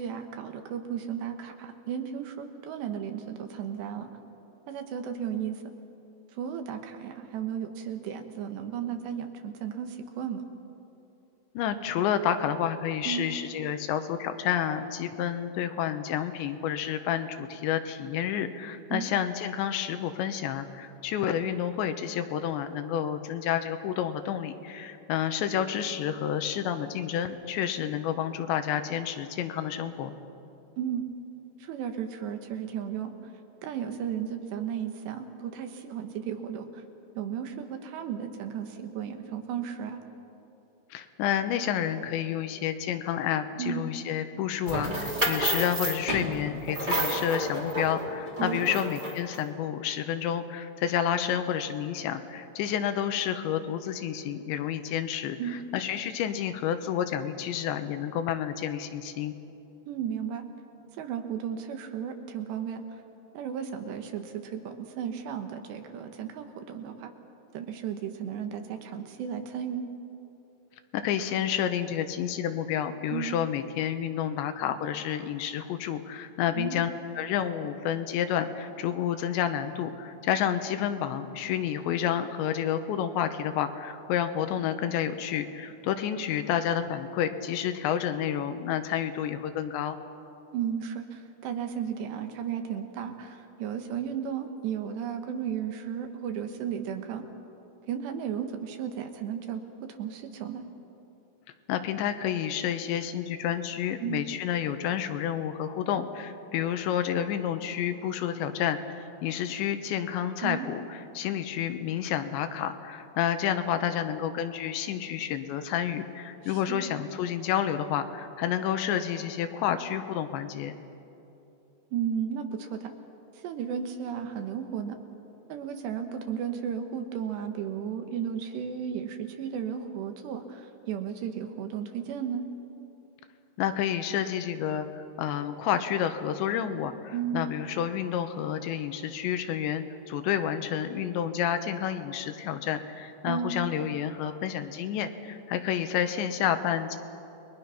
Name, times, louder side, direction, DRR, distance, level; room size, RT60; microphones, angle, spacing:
voice 1, 0.0-4.1 4.7-5.6 6.4-10.5 13.1-13.3 18.9-19.1 30.8-31.0 31.6-33.1 33.6-36.8 37.2-40.0 43.6-43.9 48.4-48.7 55.4-55.6 59.9-60.4 61.0-63.0 63.3-67.1 67.5-69.8 73.1-73.4 76.6-76.8 90.5-97.2 97.9-100.6 104.0-104.3 110.4-110.7 116.4-116.9 121.9-122.9 123.4-125.0 125.5-132.4 137.1-137.4 143.2-143.5, right 8 dB, 75° right, 6 dB, 3.4 m, -34 dB
voice 2, 11.5-30.1 40.9-59.3 70.9-90.0 101.7-108.8 109.2-120.8 133.6-147.0, left 9 dB, 85° left, 8 dB, 3.3 m, -30 dB
sound 1, 44.7-49.4, right 1 dB, 20° right, 1.2 m, -30 dB
30.0 x 21.5 x 5.8 m, 2.9 s
omnidirectional pair, 5.1 m